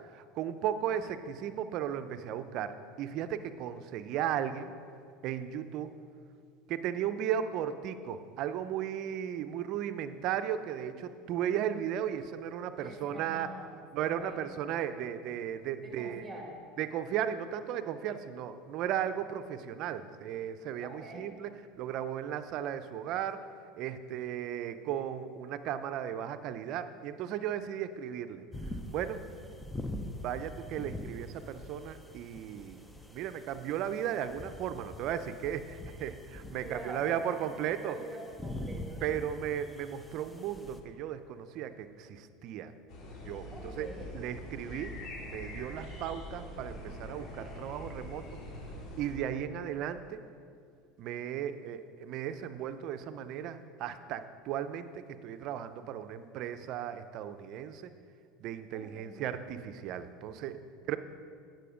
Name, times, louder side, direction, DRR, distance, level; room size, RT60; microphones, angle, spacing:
voice 1, 0.1-4.7 5.2-5.9 6.7-13.5 13.9-16.3 16.8-21.5 21.8-23.4 23.8-28.4 28.9-29.2 30.2-32.8 33.1-38.0 39.0-42.7 43.2-43.9 44.1-44.9 45.2-48.3 49.0-50.2 51.0-57.9 58.4-60.6 60.9-61.0, right 10 dB, 55° right, 11 dB, 0.6 m, -35 dB
voice 2, 12.8-13.7 14.0-14.4 15.8-16.6 20.8-21.2 36.6-39.3 43.5-44.1 58.7-59.1 60.8-61.0, right 1 dB, 15° right, 0 dB, 2.2 m, -45 dB
sound 1, 28.5-40.8, left 1 dB, 5° left, 0.8 m, -44 dB
sound 2, 42.9-49.2, left 1 dB, 50° left, 2.4 m, -44 dB
9.2 x 7.6 x 5.0 m, 2.3 s
supercardioid pair, 110°, 0 cm